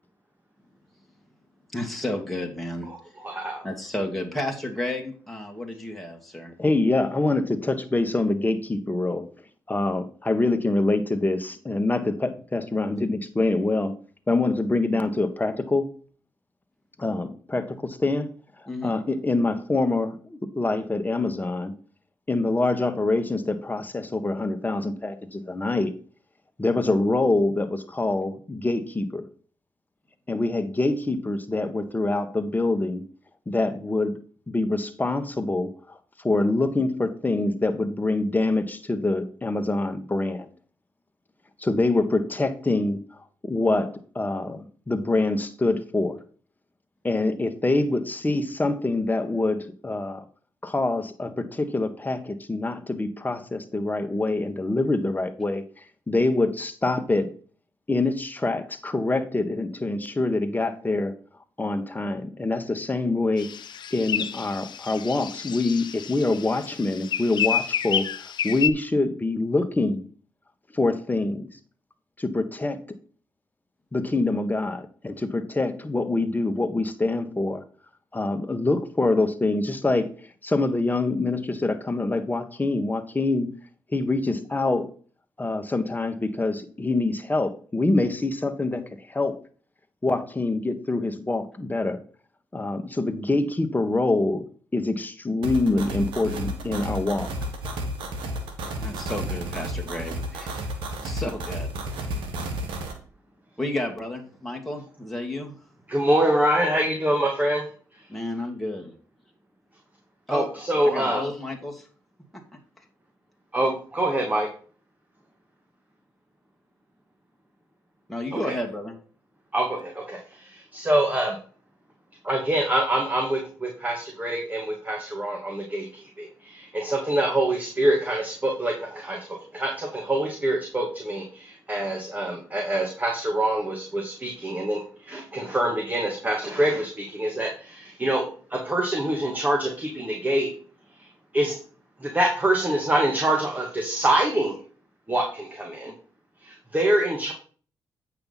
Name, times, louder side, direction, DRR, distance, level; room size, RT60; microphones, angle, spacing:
voice 1, 1.7-2.9 3.6-6.5 18.7-18.9 98.7-100.7 101.0-101.7 102.0-102.2 103.6-105.6 108.1-108.9 110.3-111.9 112.3-112.6 118.1-119.0, left 1 dB, 5° left, 0 dB, 2.2 m, -32 dB
voice 2, 2.9-3.6 105.9-107.6 110.3-111.2 113.5-114.5 118.3-118.4 119.5-121.4 122.2-140.5 141.3-141.6 142.0-144.5 145.1-145.9 146.4-147.3, right 1 dB, 20° right, 1 dB, 2.3 m, -25 dB
voice 3, 6.6-9.3 9.7-13.9 14.3-15.9 17.0-18.3 18.8-21.7 22.3-25.9 26.6-29.2 30.3-33.0 33.5-34.2 34.5-36.0 36.2-40.4 41.6-43.0 43.4-43.9 44.1-46.2 47.0-50.2 50.6-55.6 56.1-57.3 57.9-61.1 61.6-63.5 63.9-68.1 68.4-70.1 70.7-71.5 72.2-72.8 73.9-77.6 78.1-80.1 80.4-83.5 83.9-84.8 85.4-88.8 89.1-89.3 90.0-92.0 92.5-94.4 94.7-97.3, left 2 dB, 20° left, 9 dB, 1.5 m, -25 dB
sound 1, 63.4-68.7, left 9 dB, 65° left, 0.7 m, -30 dB
sound 2, 95.4-102.9, right 1 dB, 85° right, 1.6 m, -32 dB
8.7 x 5.8 x 4.2 m, 0.41 s
supercardioid pair, 50°, 8 cm